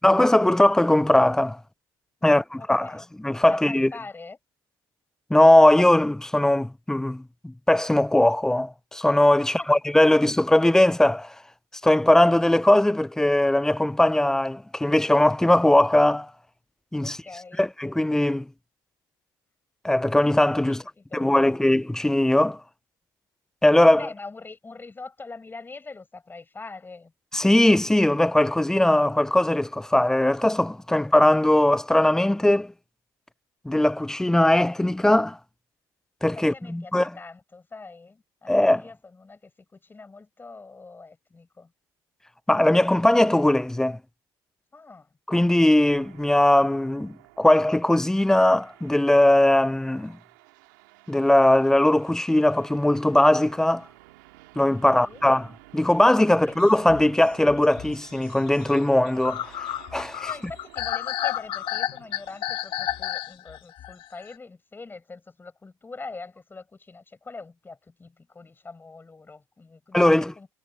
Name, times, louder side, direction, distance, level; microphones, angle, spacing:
voice 1, 0.0-1.6 2.2-3.9 5.3-11.3 11.8-16.3 16.9-17.2 17.6-18.5 19.8-20.8 21.1-22.6 23.6-24.1 27.3-32.7 33.7-35.4 36.2-37.1 38.5-38.8 42.5-44.0 45.3-50.2 51.1-53.8 54.6-55.5 55.7-60.3 69.9-70.3, left 1 dB, 5° left, 0.4 m, -20 dB
voice 2, 2.2-3.1 3.4-4.4 9.4-9.5 17.0-17.7 20.6-21.6 23.9-27.1 36.3-41.7 44.7-45.1 54.8-55.2 56.3-56.5 60.3-70.5, left 3 dB, 20° left, 5.2 m, -43 dB
sound 1, 45.8-63.1, right 22 dB, 90° right, 3.1 m, -52 dB
sound 2, 56.6-64.4, left 12 dB, 60° left, 2.1 m, -32 dB
supercardioid pair, 80°, 10 cm